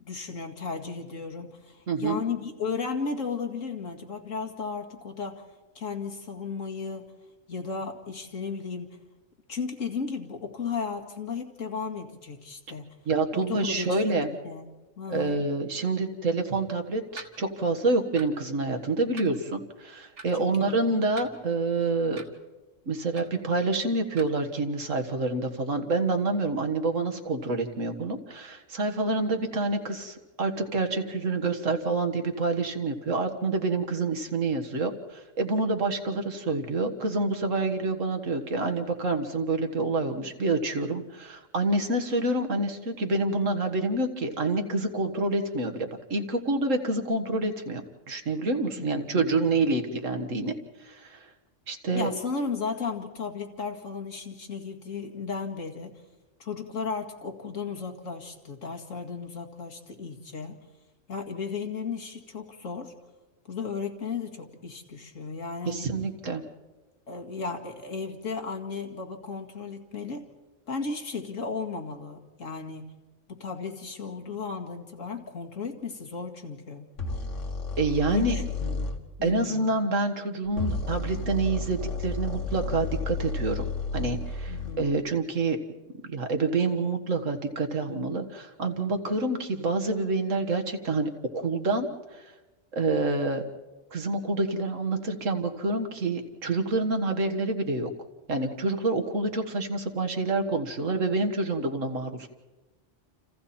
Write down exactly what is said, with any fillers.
düşünüyorum, tercih ediyorum. Hı hı. Yani bir öğrenme de olabilir mi acaba? Biraz daha artık o da kendini savunmayı ya da işte ne bileyim. Çünkü dediğim gibi bu okul hayatında hep devam edecek işte. Ya O Tuğba, durum şöyle, geçince. Ha. eee, şimdi telefon, tablet çok fazla yok benim kızın hayatında, biliyorsun. E, Çok iyi. onların da eee, mesela bir paylaşım yapıyorlar kendi sayfalarında falan. Ben de anlamıyorum, anne baba nasıl kontrol etmiyor bunu. Sayfalarında bir tane kız artık gerçek yüzünü göster falan diye bir paylaşım yapıyor. Altına da benim kızın ismini yazıyor. E bunu da başkaları söylüyor. Kızım bu sefer geliyor bana diyor ki anne bakar mısın, böyle bir olay olmuş. Bir açıyorum. Annesine söylüyorum. Annesi diyor ki benim bundan haberim yok ki. Anne kızı kontrol etmiyor bile bak. İlkokulda ve kızı kontrol etmiyor. Düşünebiliyor musun? Yani çocuğun neyle ilgilendiğini. Ya İşte sanırım zaten bu tabletler falan işin içine girdiğinden beri çocuklar artık okuldan uzaklaştı, derslerden uzaklaştı iyice. Ya ebeveynlerin işi çok zor. Burada öğretmene de çok iş düşüyor. Yani hani kesinlikle. e, ya e- evde anne baba kontrol etmeli. Bence hiçbir şekilde olmamalı. Yani bu tablet işi olduğu andan itibaren kontrol etmesi zor çünkü. E Öyle yani düşünüyorum. en Hmm. azından ben çocuğumun tablette ne izlediklerini mutlaka dikkat ediyorum. Hani Hı hı. e, çünkü ya ebeveyn bunu mutlaka dikkate almalı. Ama bakıyorum ki bazı ebeveynler gerçekten hani okuldan Ee, kızım okuldakileri anlatırken bakıyorum ki çocuklarından haberleri bile yok. Yani çocuklar okulda çok saçma sapan şeyler konuşuyorlar ve benim çocuğum da buna maruz.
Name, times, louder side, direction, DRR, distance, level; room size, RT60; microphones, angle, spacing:
voice 1, 0.0-5.4 5.8-7.1 7.5-9.0 9.5-12.9 13.3-14.0 14.3-14.7 15.0-15.4 20.4-20.8 48.7-49.4 51.9-55.9 56.4-60.6 61.1-62.9 63.5-65.9 67.1-70.3 70.7-73.0 73.3-76.9 78.1-79.7 84.5-84.9, left 5 dB, 85° left, 2 dB, 2.4 m, -35 dB
voice 2, 1.9-2.2 13.1-14.3 15.1-22.2 22.9-47.8 48.1-50.5 50.8-51.3 51.7-52.1 65.7-66.4 77.8-78.4 79.2-85.6 86.0-91.1 91.4-92.3 92.7-93.4 93.9-97.9 98.3-102.3, right 3 dB, 80° right, 5 dB, 2.1 m, -27 dB
sound 1, 17.2-17.4 18.2-18.4 19.2-19.4 20.2-20.3 21.1-21.7 22.2-22.3 23.2-23.4 24.2-24.3, right 4 dB, 50° right, 1.9 m, -44 dB
sound 2, 77.0-79.0 80.5-84.8, left 3 dB, 70° left, 2.1 m, -32 dB
29.5 x 28.0 x 4.4 m, 1.2 s
omnidirectional pair, 1.3 m